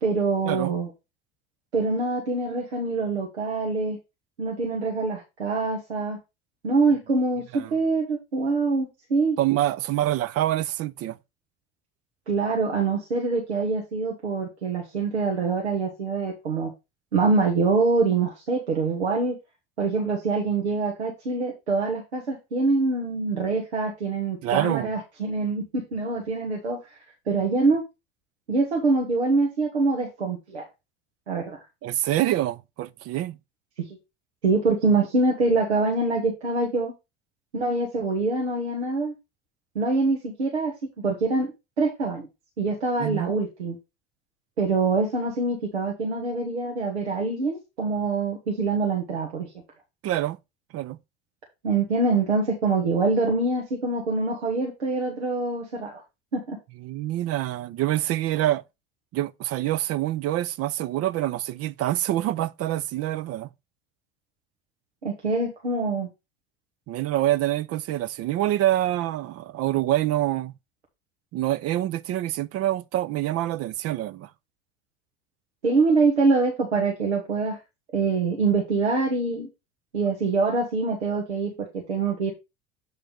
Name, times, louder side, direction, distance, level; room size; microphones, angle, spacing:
voice 1, 0.0-0.9 1.7-4.0 4.4-6.2 6.6-9.4 12.3-16.7 17.1-19.3 19.8-27.0 27.2-27.8 28.5-30.7 31.3-31.6 34.4-36.9 37.5-39.1 39.7-40.7 41.0-41.5 41.8-42.3 42.6-43.8 44.6-49.5 51.6-56.0 56.3-56.6 65.0-66.1 75.6-77.6 77.9-79.5 79.9-82.3, right 3 dB, 90° right, 1.5 m, -24 dB
voice 2, 9.4-11.2 24.4-24.9 31.8-33.4 43.0-43.3 50.0-50.4 50.7-51.0 56.8-58.6 59.1-63.5 66.9-70.5 71.3-74.3, right 14 dB, 50° right, 0.6 m, -26 dB
7.9 x 3.3 x 5.6 m
hypercardioid pair, 70°, 31 cm